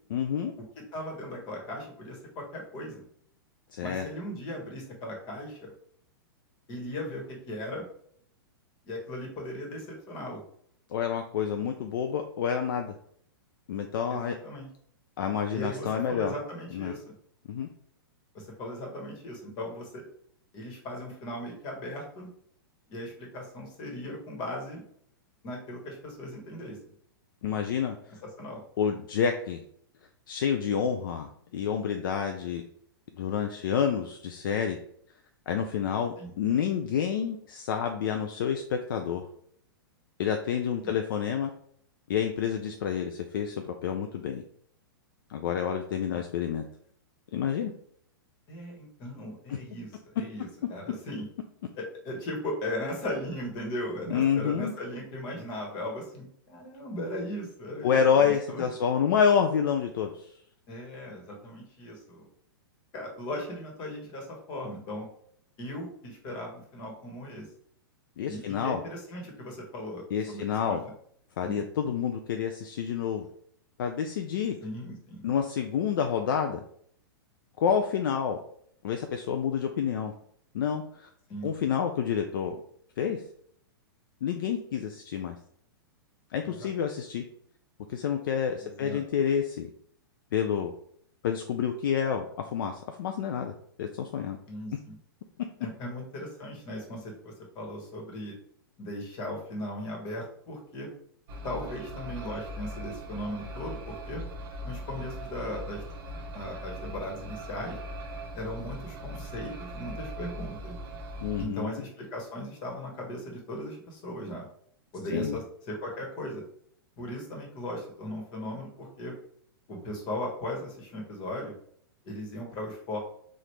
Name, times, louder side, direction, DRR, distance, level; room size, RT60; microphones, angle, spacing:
voice 1, 0.1-0.5 3.7-4.1 10.9-12.9 13.7-14.3 15.2-16.3 16.7-16.9 17.5-17.7 27.4-28.0 28.8-29.6 30.3-32.6 33.1-34.8 35.5-39.2 40.2-41.5 42.1-44.4 45.3-46.6 47.3-47.7 54.1-54.7 57.8-60.3 68.2-68.8 70.1-70.8 71.4-73.3 73.8-74.6 75.2-76.6 77.6-78.4 78.8-80.1 80.5-81.1 81.4-82.6 83.0-83.2 84.2-85.4 86.3-87.2 87.9-89.7 90.3-90.7 91.2-92.2 92.5-93.5 93.8-94.4 111.2-111.7 115.1-115.4, left 7 dB, 60° left, 5 dB, 0.4 m, -28 dB
voice 2, 0.9-3.0 3.8-5.7 6.7-7.8 8.8-10.4 14.1-14.7 15.5-17.1 18.3-20.0 20.5-22.3 22.9-24.8 25.4-26.8 28.2-28.6 36.2-36.3 40.8-40.9 46.1-46.2 48.5-51.2 51.7-58.6 60.7-62.3 62.9-65.1 65.6-67.5 68.3-70.8 71.4-71.6 74.6-75.3 81.3-81.5 86.5-86.7 88.6-89.0 94.5-95.0 95.6-98.3 98.8-100.9 101.4-104.2 104.6-105.8 106.3-107.8 108.3-110.8 111.4-114.5 114.9-116.4 117.0-119.1 119.7-121.5 122.0-123.0, left 1 dB, 35° left, 0 dB, 1.4 m, -38 dB
sound 1, 101.3-111.5, equal, 35° right, 0.9 m, -40 dB
4.1 x 2.5 x 3.2 m, 0.64 s
hypercardioid pair, 110°, 12 cm